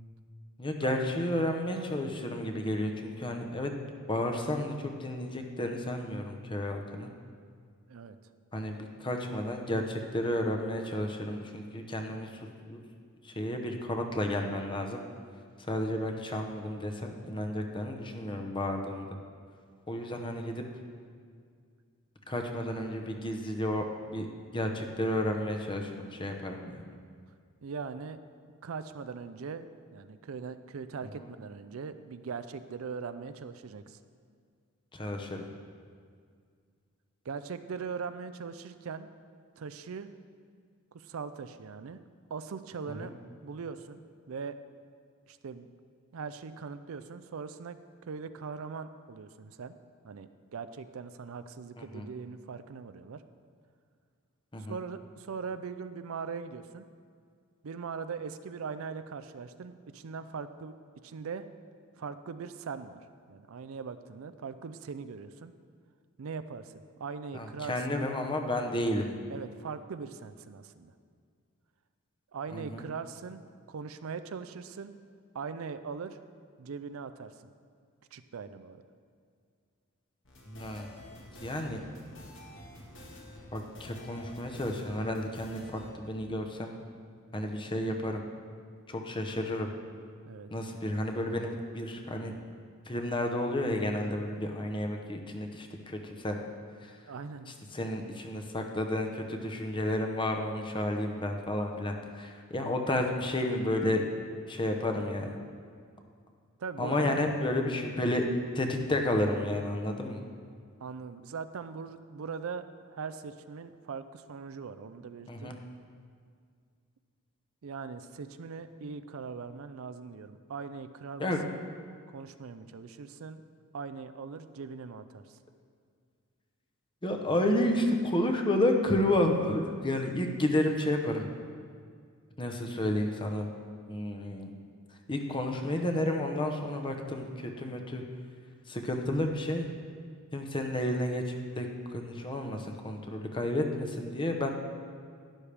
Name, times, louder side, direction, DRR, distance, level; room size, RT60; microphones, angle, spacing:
voice 1, 0.6-3.7 4.1-7.1 8.5-12.8 13.2-15.0 15.6-19.1 19.9-20.6 22.3-23.8 24.1-24.3 24.5-26.8 34.9-35.4 42.9-43.1 51.8-52.0 54.5-54.8 67.3-69.1 72.5-72.8 80.5-80.9 81.4-81.8 83.5-86.7 87.3-88.2 88.9-89.7 90.5-92.3 92.9-96.4 96.8-96.9 97.7-104.0 104.5-105.3 106.8-108.3 108.5-110.3 115.3-115.5 121.2-121.4 127.0-131.3 132.4-133.5 133.9-134.5 135.1-138.0 138.7-139.7 140.3-144.6, left 1 dB, 25° left, 3 dB, 0.8 m, -31 dB
voice 2, 27.6-28.2 28.6-34.0 37.3-39.1 39.6-40.1 40.9-42.0 42.3-43.1 43.4-44.6 45.3-45.7 46.1-47.8 48.0-49.7 50.0-53.2 54.7-56.9 57.6-60.7 61.0-61.4 62.0-63.0 63.3-65.5 66.2-66.7 67.0-68.0 69.3-70.9 72.3-73.4 73.7-74.9 75.3-76.2 76.6-77.3 78.1-78.8 90.2-90.5 97.1-97.5 106.6-107.2 110.8-115.6 117.6-121.6 122.1-123.4 123.7-125.4, right 5 dB, 70° right, 11 dB, 0.4 m, -40 dB
sound 1, 80.3-85.9, left 1 dB, 60° left, 1.6 m, -49 dB
11.5 x 10.0 x 3.4 m, 2.1 s
head